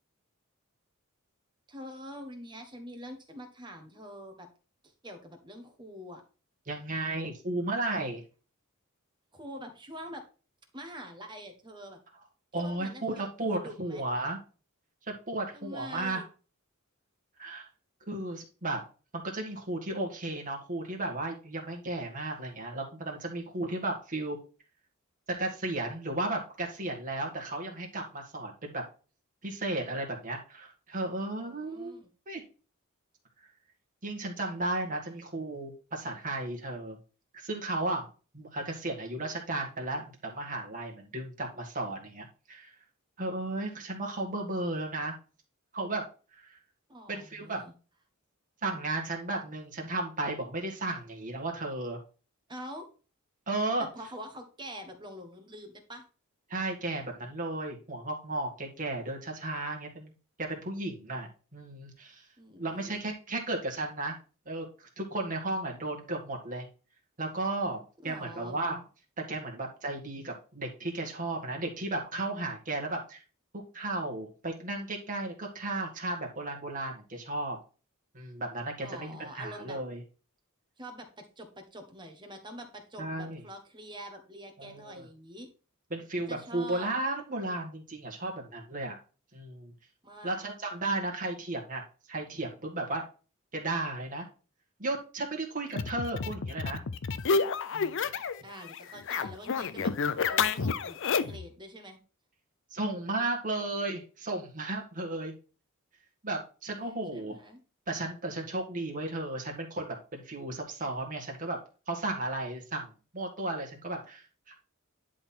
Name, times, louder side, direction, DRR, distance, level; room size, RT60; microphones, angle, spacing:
voice 1, 1.7-4.5 5.0-6.2 9.3-10.2 10.7-12.0 12.6-14.1 15.5-16.3 31.4-32.1 46.9-47.7 52.5-52.9 53.8-56.0 62.4-63.0 68.0-68.6 78.8-79.8 80.8-85.5 86.3-86.9 90.0-90.4 98.4-99.9 100.2-102.0 107.1-107.6, equal, 20° right, 4 dB, 1.4 m, -45 dB
voice 2, 6.7-8.2 12.5-14.4 15.0-16.2 17.4-17.7 18.1-18.8 19.2-24.4 25.3-28.8 29.4-32.0 32.3-32.4 34.0-37.0 37.3-38.1 38.3-42.7 43.2-45.1 45.7-46.0 46.4-46.6 47.1-47.6 48.6-52.0 53.5-53.9 56.5-60.1 60.4-62.3 62.6-64.2 64.5-66.7 67.2-68.8 69.3-73.2 73.7-77.6 78.1-80.0 83.0-83.4 84.6-85.1 85.9-89.0 89.3-89.7 90.2-91.8 92.1-93.0 93.5-94.3 94.8-96.8 97.7-98.1 102.7-105.3 106.2-107.4 107.9-111.6 111.9-112.9 113.1-114.5, right 2 dB, 40° right, 1 dB, 1.9 m, -34 dB
sound 1, 95.7-98.4 98.7-101.5, left 5 dB, 60° left, 0.6 m, -30 dB
10.5 x 3.9 x 4.3 m, 0.35 s
head